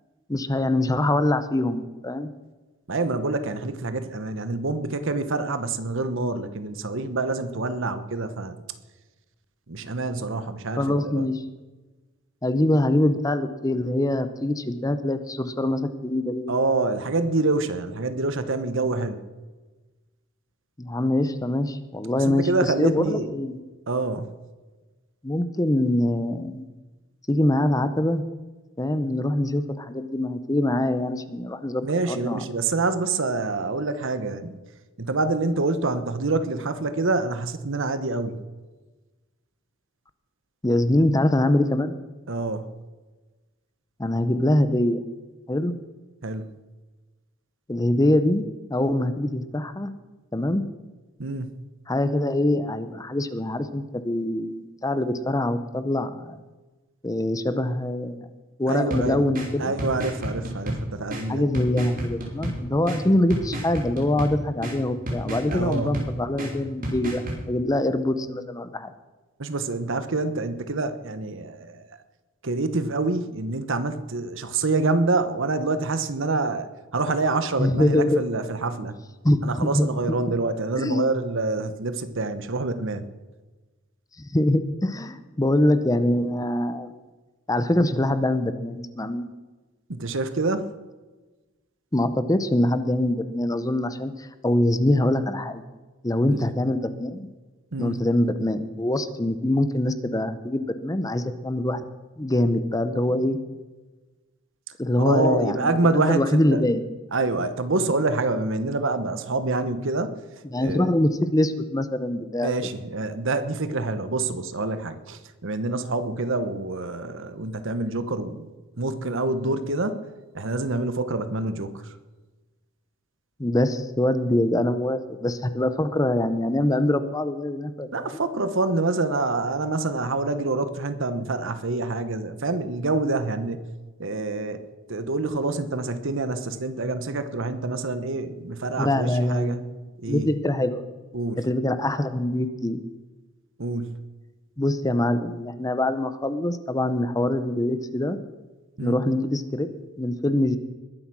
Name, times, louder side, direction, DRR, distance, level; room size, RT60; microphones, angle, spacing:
voice 1, 0.3-2.3 10.8-11.4 12.4-16.5 20.8-23.6 25.2-26.6 27.3-28.2 28.8-32.4 40.6-42.0 44.0-45.0 45.5-45.7 47.7-49.9 50.3-50.6 51.9-56.4 57.0-58.3 58.6-59.7 61.3-68.9 77.6-78.2 79.2-80.2 80.8-81.1 84.2-86.9 87.5-89.3 91.9-95.6 96.0-97.3 97.8-101.8 102.2-103.4 104.8-106.8 110.5-112.5 123.4-127.9 138.8-139.7 140.1-140.8 141.4-142.8 144.6-148.2 148.8-150.6, left 1 dB, 15° left, 11 dB, 0.7 m, -24 dB
voice 2, 2.9-8.6 9.7-11.3 16.5-19.2 22.2-23.3 23.9-24.3 29.0-29.1 31.8-34.6 35.0-38.4 42.3-42.7 46.2-46.5 51.2-51.5 58.7-59.3 59.6-61.5 65.5-65.9 69.4-71.9 72.4-78.9 79.4-83.0 89.9-90.7 96.3-96.5 97.7-98.0 105.0-106.6 107.1-110.1 110.6-111.0 112.4-118.5 118.8-120.0 120.3-121.9 127.9-133.7 134.0-139.6 140.0-140.3 141.1-141.4 143.6-144.0 148.8-148.9, right 3 dB, 65° right, 11 dB, 1.1 m, -26 dB
sound 1, 58.9-67.4, equal, 45° right, 3.7 m, -33 dB
21.0 x 7.9 x 6.2 m, 1.2 s
head